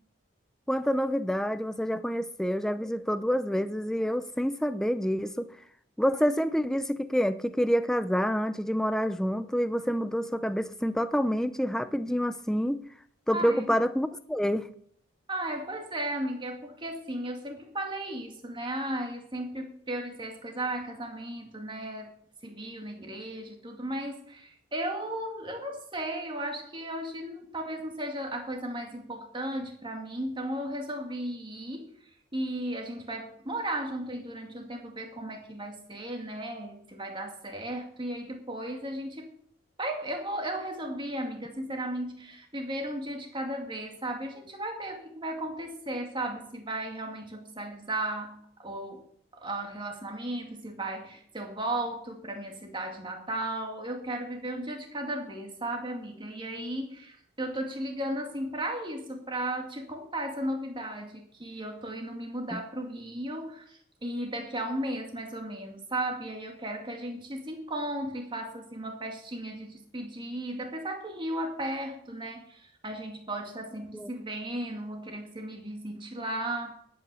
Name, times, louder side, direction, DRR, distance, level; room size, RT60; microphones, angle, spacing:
voice 1, 0.7-5.5 6.0-12.8 13.3-14.7 62.5-62.6 73.9-74.1, equal, ahead, 11 dB, 0.5 m, -27 dB
voice 2, 13.3-13.8 15.3-22.1 22.4-31.9 32.3-39.3 39.8-76.8, right 1 dB, 20° right, 2 dB, 2.2 m, -35 dB
11.5 x 8.7 x 6.9 m, 0.64 s
head